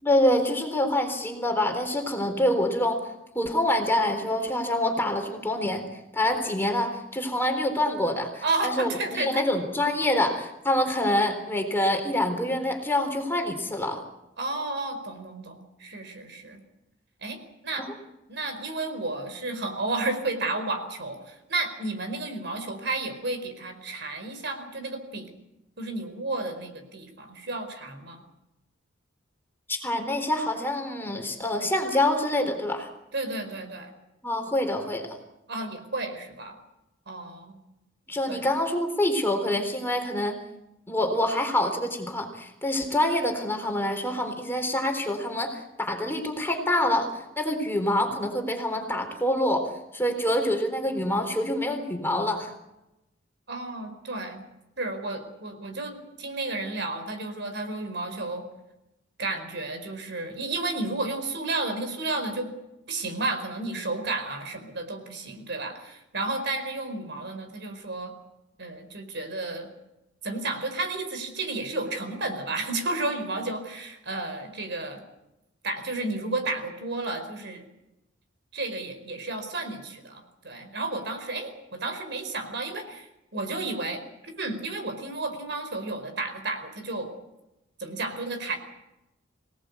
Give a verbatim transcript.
对对，就是可以换新的吧，但是可能对我这种普通玩家来说，就好像我打了这么多年，打了几年了，就从来没有断过的。但是啊，我对对对。看的那种专业的，他们可能每隔一两个月那就要去换一次了。哦哦，懂懂懂，是是是。哎，那那因为我是很偶尔会打网球，那你们那个羽毛球拍也会给它缠一下吗？就那个柄，就是你握的那个地方，需要缠吗？产那些好像呃橡胶之类的，对吧？对对对对。啊，会的会的。啊，也会是吧？哦，就你刚对。刚说的废球，可能是因为可能我我还好这个情况，但是专业的可能他们来说，他们一直在杀球，他们打的力度太大了，那个羽毛可能会被他们打脱落，所以久而久之那个羽毛球就没有羽毛了。哦，对，是我我我就听那个人聊，他就说，他说羽毛球感觉就是因因为你如果用塑料的，那个塑料的就不行嘛，可能你手感啊什么的都不行，对吧？然后但是用羽毛的呢，他就说，呃，就觉得怎么讲，就他的意思是这个也是有成本的吧，就是说羽毛球，呃，这个打就是你如果打的多了，就是这个也也是要算进去的。对，然后我当时，哎，我当时没想到，因为我就以为，因为我听说过乒乓球，有的打着打着它就怎么讲，就那个台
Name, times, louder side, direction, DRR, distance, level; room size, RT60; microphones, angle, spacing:
voice 1, 0.0-5.9 6.1-14.0 17.8-17.9 29.7-32.9 34.2-35.2 38.1-40.4 40.9-52.5, left 1 dB, 10° left, 4 dB, 3.8 m, -26 dB
voice 2, 8.4-9.4 14.4-16.6 17.2-17.9 18.3-25.3 25.8-28.2 33.1-33.9 35.5-36.6 37.1-37.6 38.3-38.4 53.5-54.4 54.8-58.5 59.2-62.5 62.9-68.1 68.6-69.7 70.2-75.0 75.6-77.7 78.5-84.0 84.4-87.1 87.8-88.6, right 2 dB, 60° right, 7 dB, 4.6 m, -32 dB
25.5 x 18.5 x 8.3 m, 0.91 s
head